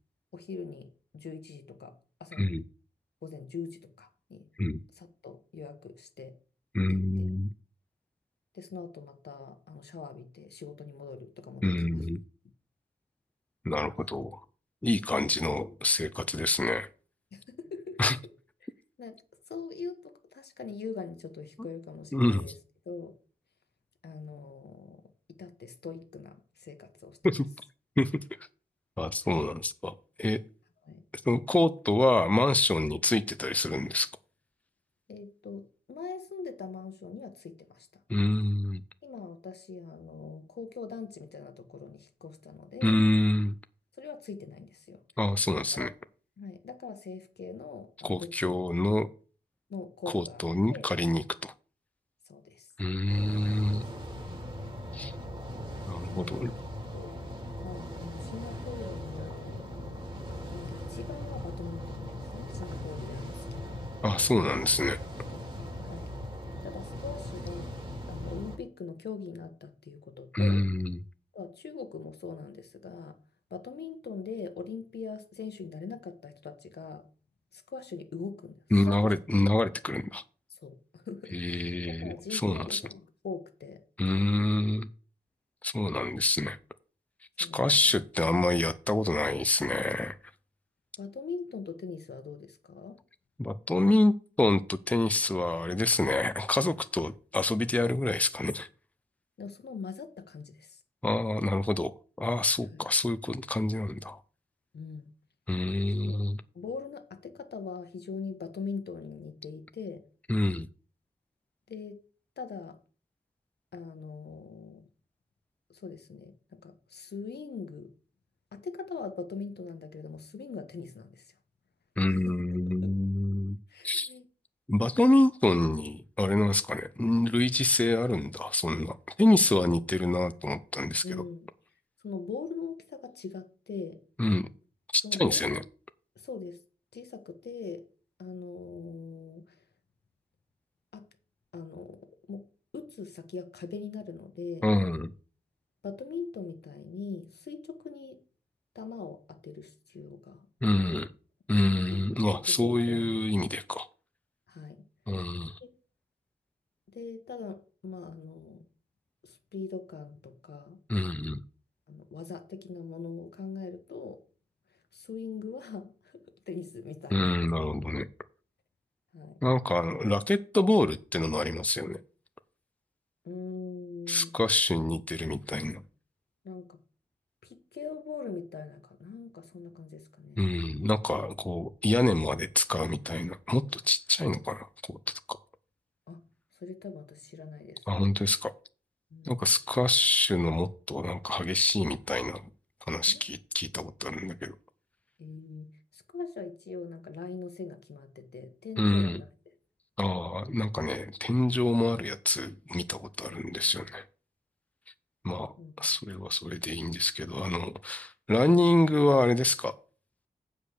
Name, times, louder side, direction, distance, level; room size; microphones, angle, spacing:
voice 1, 0.3-2.5 3.2-4.5 4.9-6.4 6.9-7.3 8.5-12.1 14.0-14.1 15.1-15.3 17.3-18.0 19.0-19.2 19.5-22.6 22.8-23.2 24.0-25.0 25.3-27.2 29.2-29.4 30.8-31.0 35.1-38.0 39.0-43.0 44.0-45.0 45.5-45.9 46.4-48.6 49.7-50.4 50.7-50.8 52.3-52.7 56.1-56.5 56.9-57.2 57.6-60.0 60.3-63.8 64.4-64.6 65.3-66.1 66.6-67.8 68.1-70.6 71.3-73.2 73.5-77.1 77.5-79.1 80.5-83.8 87.4-87.8 91.0-93.0 99.4-100.8 102.7-102.9 104.7-105.1 106.1-106.3 106.5-110.0 111.7-112.0 112.4-112.8 113.7-114.9 115.7-117.9 118.5-121.3 122.1-122.4 122.8-122.9 123.7-124.3 131.0-131.5 132.0-134.0 135.0-135.6 136.1-136.6 136.9-137.9 138.2-139.6 140.9-141.1 141.5-142.5 142.7-144.7 145.8-148.2 148.7-150.5 150.9-151.1 151.9-152.0 152.4-153.2 154.5-154.8 155.6-155.7 156.9-158.6 159.2-160.8 161.9-164.2 164.7-167.4 169.1-169.4 173.2-174.3 176.4-176.8 177.4-180.4 186.1-186.2 186.5-187.9 189.1-189.5 193.1-193.2 195.2-199.3 203.3-203.7 205.6-205.9, left 5 dB, 85° left, 1.2 m, -42 dB
voice 2, 6.7-7.5 11.6-12.2 13.6-14.4 14.8-16.9 18.0-18.2 22.1-22.5 27.2-27.5 28.0-28.2 29.0-30.4 31.2-34.1 38.1-38.8 42.8-43.6 45.2-45.9 48.0-49.1 50.1-51.5 52.8-53.8 54.9-55.1 55.9-56.5 64.0-65.0 70.3-71.0 78.7-80.2 81.3-82.8 84.0-84.9 85.6-86.6 87.4-90.2 93.4-98.7 101.0-101.9 102.2-104.2 105.5-106.4 110.3-110.7 122.0-123.6 123.8-124.1 124.7-131.0 134.2-134.5 134.9-135.6 144.6-145.1 150.6-151.1 151.5-153.9 155.1-155.6 160.9-161.4 167.1-168.1 169.4-172.0 174.1-175.8 180.4-185.0 187.9-188.5 189.2-192.5 192.9-194.5 198.8-199.2 200.0-204.0 205.2-209.7, left 2 dB, 10° left, 0.5 m, -27 dB
sound 1, 53.1-68.6, left 1 dB, 30° right, 2.2 m, -39 dB
8.4 x 5.1 x 6.6 m
wide cardioid pair, 115°, 17 cm